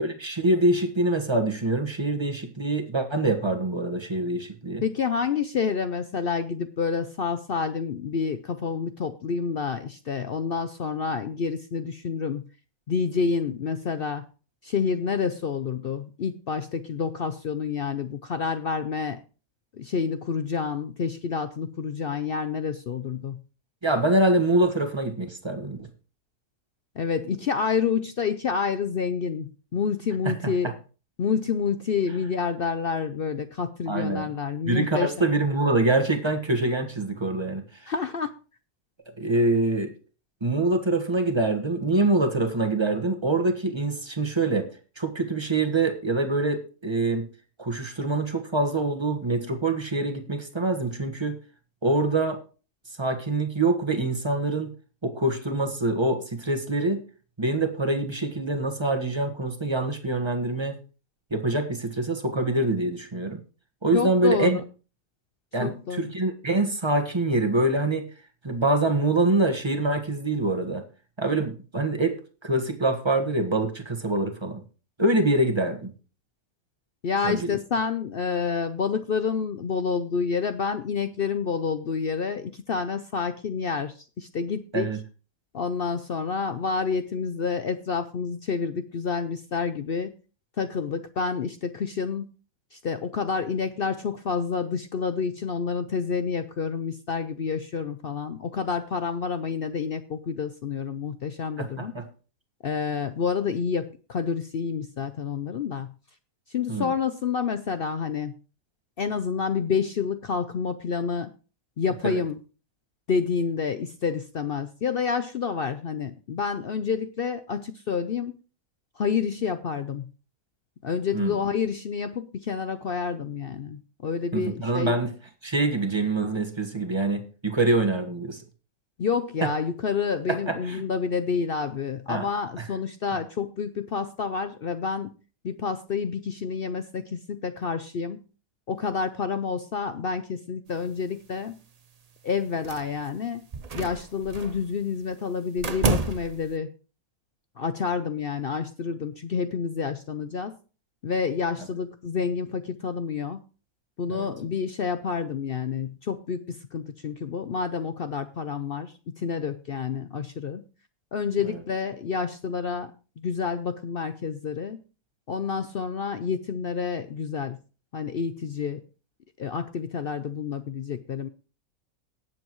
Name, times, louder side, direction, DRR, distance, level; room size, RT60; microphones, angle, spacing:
voice 1, 0.0-4.8 23.8-25.9 30.2-30.5 33.9-34.3 34.6-37.9 39.2-39.9 40.4-44.7 45.0-47.3 47.6-51.4 51.8-52.4 53.0-54.7 55.0-57.0 57.4-60.8 61.3-63.4 63.8-64.6 65.5-68.0 68.4-70.8 71.2-72.1 72.4-74.6 75.0-75.9 77.2-77.5 84.7-85.0 101.6-102.0 106.7-106.9 112.0-112.2 121.1-121.4 124.3-125.1 125.4-128.4 129.4-129.5 130.3-130.8 132.1-132.2 154.1-154.3 161.4-161.6, right 2 dB, 20° right, 5 dB, 1.3 m, -25 dB
voice 2, 4.8-12.5 12.9-14.3 14.6-19.2 19.7-23.4 27.0-30.7 31.2-35.3 37.9-38.3 63.9-64.6 65.6-66.1 77.0-84.9 85.5-90.1 90.6-92.3 92.7-101.9 102.6-105.9 106.5-108.3 109.0-111.3 111.8-112.4 113.1-118.3 119.0-120.1 120.8-125.0 129.0-135.1 135.4-138.2 138.7-141.6 142.2-143.5 143.7-146.7 147.6-150.6 151.0-153.4 154.0-160.6 161.1-164.8 165.3-167.6 167.9-168.8 169.4-171.3, left 6 dB, 60° left, 10 dB, 0.6 m, -28 dB
Opening closing computer room door, 142.6-143.1 143.5-144.6 145.6-146.5, right 3 dB, 40° right, 0.5 m, -29 dB
18.5 x 7.6 x 3.1 m, 0.35 s
omnidirectional pair, 1.6 m